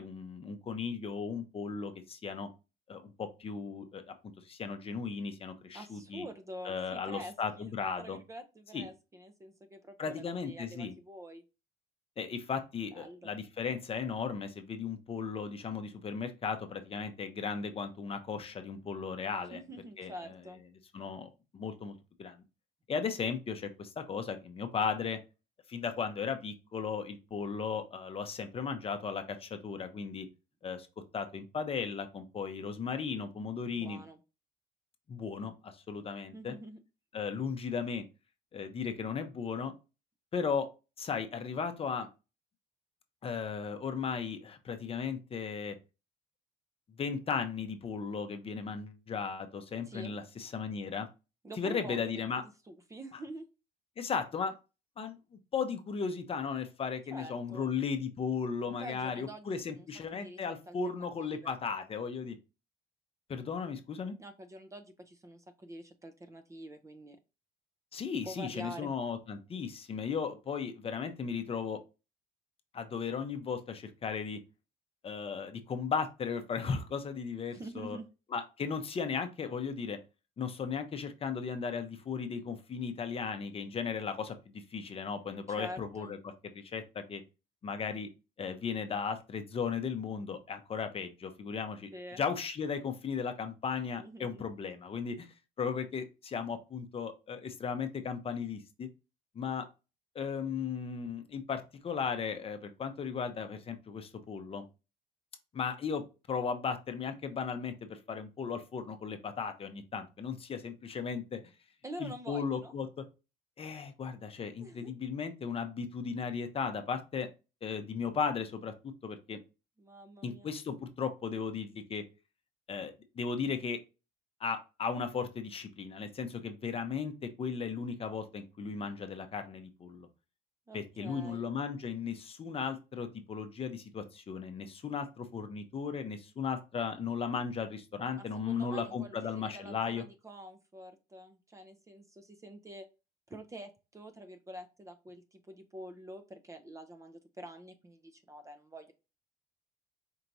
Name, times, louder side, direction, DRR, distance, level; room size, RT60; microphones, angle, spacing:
voice 1, 0.0-2.5 2.9-4.1 4.4-6.2 6.6-8.2 8.7-8.9 10.0-10.9 12.2-19.6 20.0-20.1 20.9-21.9 22.2-22.4 22.9-25.2 25.7-30.3 30.6-30.9 31.1-34.0 35.1-36.6 37.1-38.0 38.5-39.7 40.3-40.7 41.0-42.1 43.2-45.8 47.0-51.1 51.6-52.4 54.0-54.5 55.0-62.4 63.3-64.1 67.9-71.8 72.7-74.4 75.0-78.0 78.3-80.0 80.4-87.2 87.6-88.1 88.4-91.9 92.2-95.3 95.6-98.9 99.3-99.7 100.1-104.7 105.5-106.0 106.3-111.4 112.0-112.9 113.6-117.3 117.6-118.7 119.0-119.4 120.2-122.0 122.7-123.8 124.4-130.1 130.7-140.0, left 6 dB, 35° left, 8 dB, 0.6 m, -36 dB
voice 2, 5.7-7.7 8.0-11.4 12.9-13.3 19.5-20.6 33.7-34.2 36.3-36.8 49.9-50.2 51.4-52.3 52.7-53.5 57.1-57.8 58.7-60.4 60.7-61.5 64.2-67.2 68.2-68.9 77.5-78.1 85.5-86.2 91.9-92.2 94.0-94.4 111.8-112.7 114.6-114.9 119.8-120.5 130.7-131.5 138.2-142.9 143.3-148.9, right 1 dB, 20° right, 8 dB, 0.5 m, -47 dB
4.5 x 2.8 x 2.6 m, 0.29 s
cardioid pair, 110°, 17 cm